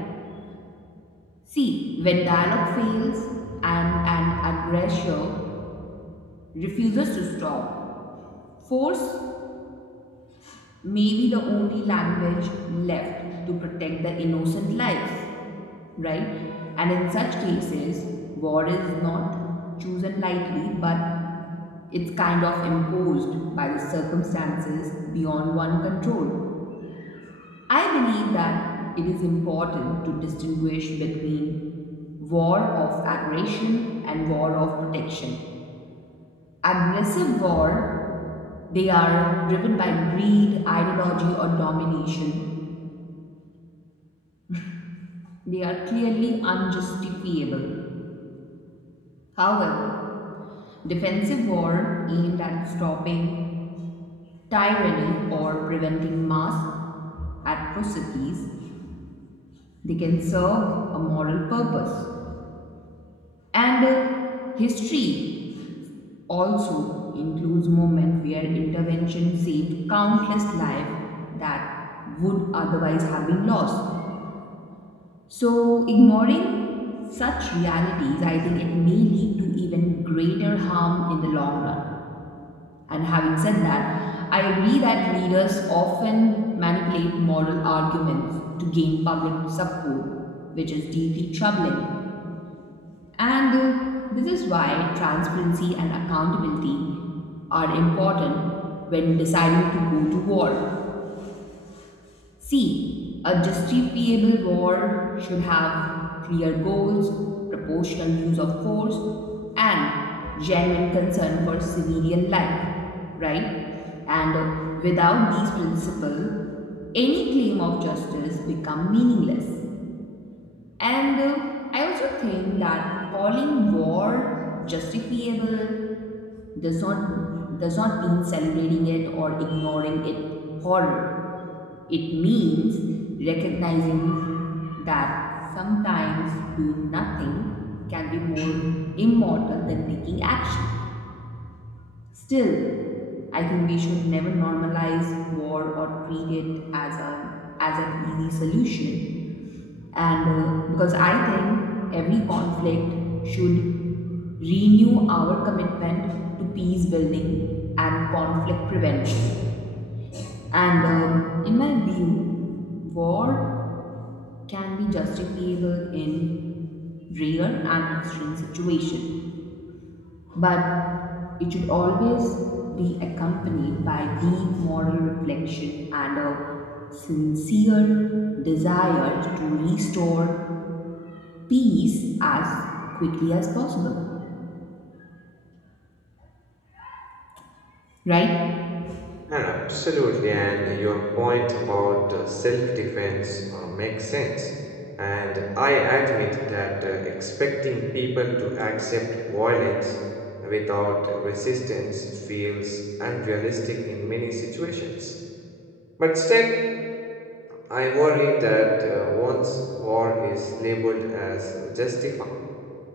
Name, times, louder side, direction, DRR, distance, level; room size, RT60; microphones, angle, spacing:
voice 1, 1.5-3.4 3.6-5.4 6.5-7.7 8.7-9.1 10.4-13.1 13.5-15.1 16.0-18.0 18.4-19.3 19.8-21.1 21.9-26.4 26.9-28.7 29.0-31.6 32.2-35.4 36.6-37.9 38.7-42.4 44.5-44.7 45.5-47.7 49.4-50.0 50.8-53.4 54.5-56.6 57.2-58.7 59.8-62.0 63.5-64.2 64.6-65.2 65.6-65.7 66.3-70.9 71.3-71.7 72.1-74.3 75.3-76.6 77.1-81.8 82.9-88.3 88.6-90.1 90.5-91.9 93.2-96.9 97.5-98.4 98.9-100.7 102.5-102.8 103.2-105.9 106.3-107.1 107.5-109.0 109.6-112.6 113.2-113.5 114.1-116.4 116.9-119.4 120.8-121.4 121.7-125.8 126.6-130.2 130.6-131.1 131.9-132.8 133.2-140.9 142.3-142.7 143.3-147.3 147.6-149.0 149.9-153.8 154.3-159.6 160.1-162.3 162.8-163.7 164.5-166.3 167.1-169.1 170.3-170.7 171.4-172.4 172.7-176.5 177.1-178.0 178.4-180.4 181.0-184.0 186.7-187.1 188.1-188.4 188.8-189.0, left 1 dB, 30° left, 1 dB, 1.8 m, -23 dB
voice 2, 189.3-194.5 195.0-200.0 200.4-205.2 206.0-206.6 207.7-212.2, equal, 15° right, 1 dB, 3.2 m, -24 dB
28.0 x 13.5 x 8.8 m, 2.7 s
head